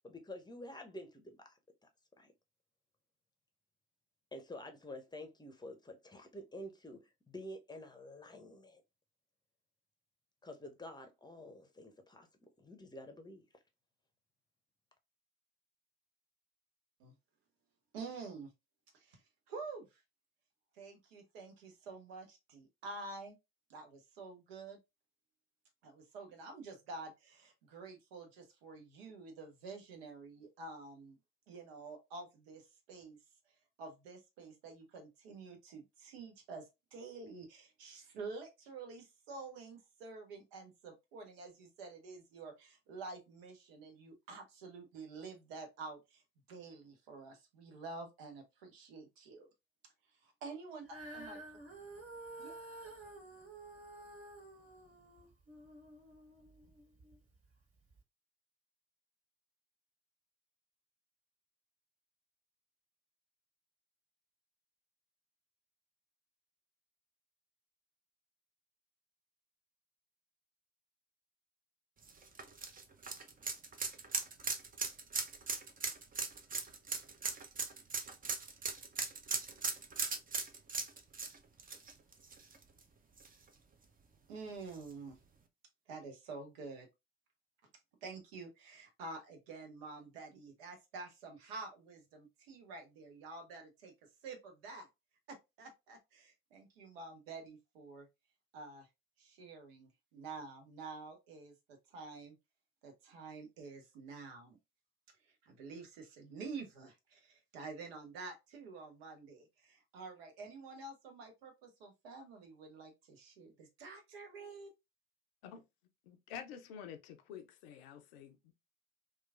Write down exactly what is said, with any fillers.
but because you have been through the Bible with us, right? And so I just want to thank you for, for tapping into being in alignment. Because with God, all things are possible. You just got to believe. Mm. Whew. Thank you. Thank you so much, D I. That was so good. That was so good. I'm just, God, grateful just for you, the visionary, um, you know, of this space, of this space that you continue to teach us daily, literally sowing, serving, and supporting. As you said, it is your life mission, and you absolutely live that out daily for us. We love and appreciate you. Anyone else? Mm, that is so good. Thank you uh, again, Mom Betty. That's that's some hot wisdom tea right there. Y'all better take a sip of that. Thank you, Mom Betty, for uh, sharing. Now, now is the time. The time is now. I believe Sister Neva dive in on that too on Monday. All right. Anyone else on my purposeful family would like to share this? Doctor Reed. Oh, I just wanted to quick say, I'll say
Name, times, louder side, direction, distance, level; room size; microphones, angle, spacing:
voice 1, 0.0-1.6 2.2-2.3 4.3-8.8 10.4-12.3 12.6-13.4, left 1 dB, 15° left, 0.7 m, -49 dB
voice 2, 17.9-18.5 18.9-19.2 19.5-20.0 20.7-23.3 23.7-24.8 25.8-31.2 31.5-33.2 33.8-46.2 46.5-49.5 50.2-50.9 51.1-51.4 52.4-52.6 84.3-85.2 85.9-86.9 88.0-93.9 94.2-94.9 95.3-98.1 98.5-98.9 99.2-102.4 102.8-104.6 105.4-113.5 113.8-114.7, right 3 dB, 75° right, 0.8 m, -49 dB
Female singing, 50.9-57.2 57.9-58.0, right 2 dB, 50° right, 1.7 m, -51 dB
sound 1, 72.0-82.8 83.2-83.3 84.7-84.8, right 4 dB, 30° right, 0.6 m, -38 dB
voice 3, 116.1-118.5, left 8 dB, 80° left, 0.5 m, -49 dB
3.0 x 2.3 x 2.3 m
figure-of-eight pair, 45°, 30 cm